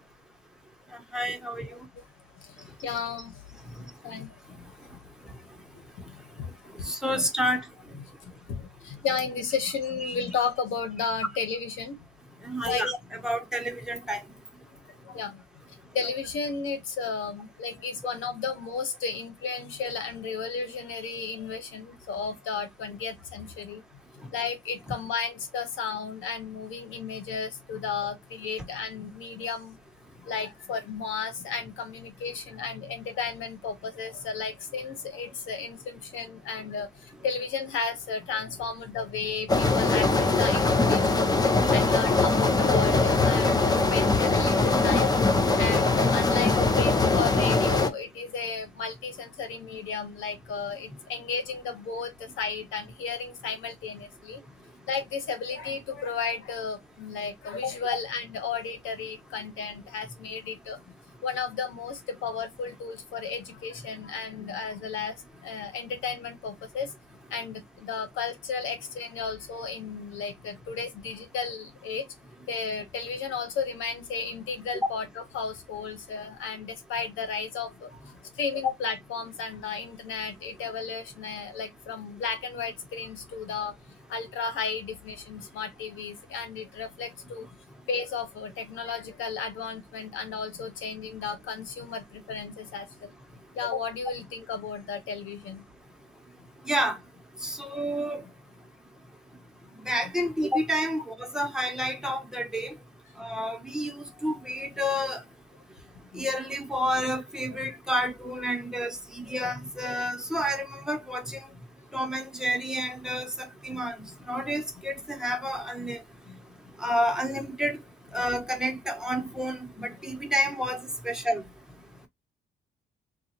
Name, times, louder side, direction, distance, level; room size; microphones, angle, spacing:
voice 1, 1.1-1.8 6.8-7.7 10.0-10.2 12.4-13.0 13.2-14.2 96.6-97.0 97.4-98.2 99.8-102.7 103.2-105.2 106.1-111.4 111.9-114.0 114.3-116.0 116.8-117.8 118.1-121.4, equal, 5° right, 1.1 m, -29 dB
voice 2, 2.4-4.7 5.7-6.5 7.1-7.2 8.2-12.0 12.7-12.8 14.6-14.7 15.0-15.4 15.9-23.8 24.3-29.7 30.2-41.2 41.5-45.1 45.6-54.4 54.9-60.8 61.2-65.2 65.4-66.9 67.3-72.0 72.5-83.7 84.1-87.5 87.9-93.1 93.5-95.6 106.1-106.2 109.3-109.5 109.8-110.0 113.7-113.8 115.8-115.9 116.3-116.4, left 5 dB, 85° left, 1.2 m, -33 dB
sound 1, 39.5-47.9, left 3 dB, 20° left, 0.6 m, -22 dB
3.7 x 2.4 x 2.9 m
cardioid pair, 90°, 20 cm